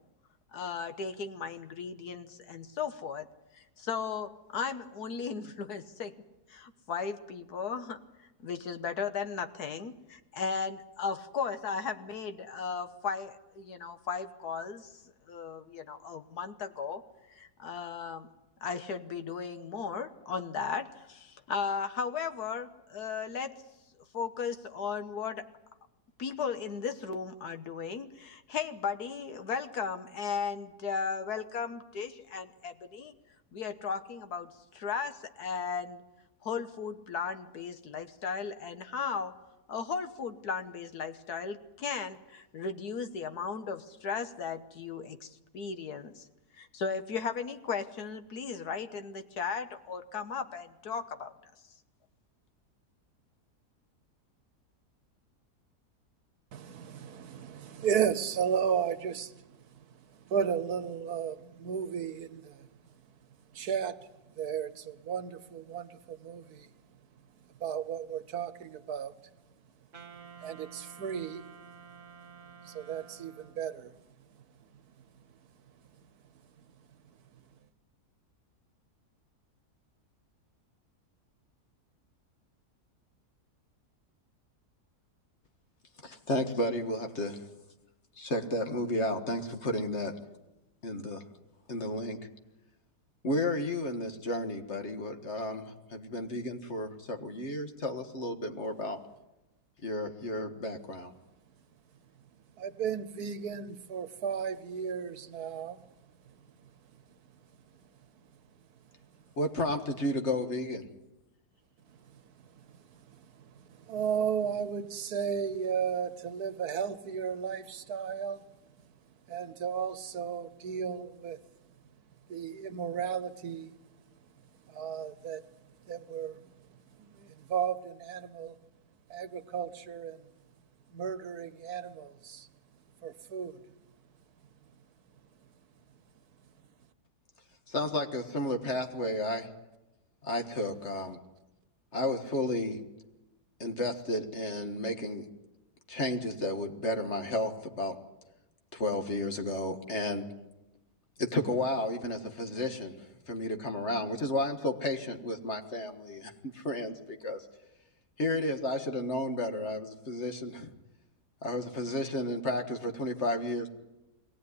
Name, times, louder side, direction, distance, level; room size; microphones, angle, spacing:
voice 1, 0.5-3.3 3.5-6.1 6.5-8.0 8.4-14.9 15.3-17.0 17.4-18.3 18.6-23.5 24.1-25.4 26.2-33.1 33.5-36.0 36.4-39.3 39.7-46.2 46.6-51.3, left 6 dB, 75° left, 1.7 m, -36 dB
voice 2, 56.5-59.4 60.3-62.7 63.5-64.0 64.4-66.7 67.6-69.1 70.4-71.4 72.6-73.9 102.6-105.8 113.8-118.4 119.3-121.4 122.3-123.7 124.7-125.4 125.9-126.5 127.0-128.5 129.1-130.2 130.9-132.5 133.0-133.6, right 7 dB, 70° right, 1.5 m, -34 dB
Wind instrument woodwind instrument, 69.9-73.8, right 6 dB, 40° right, 1.6 m, -51 dB
voice 3, 86.0-87.4 88.2-90.2 90.8-91.2 91.7-92.2 93.2-99.0 99.8-101.1 109.4-110.9 137.7-139.5 140.2-141.2 141.9-142.8 143.6-145.3 145.9-148.0 148.7-150.3 151.2-153.0 153.3-157.4 158.2-160.7 161.4-163.7, left 1 dB, 45° left, 1.8 m, -32 dB
23.0 x 17.0 x 9.7 m
omnidirectional pair, 1.7 m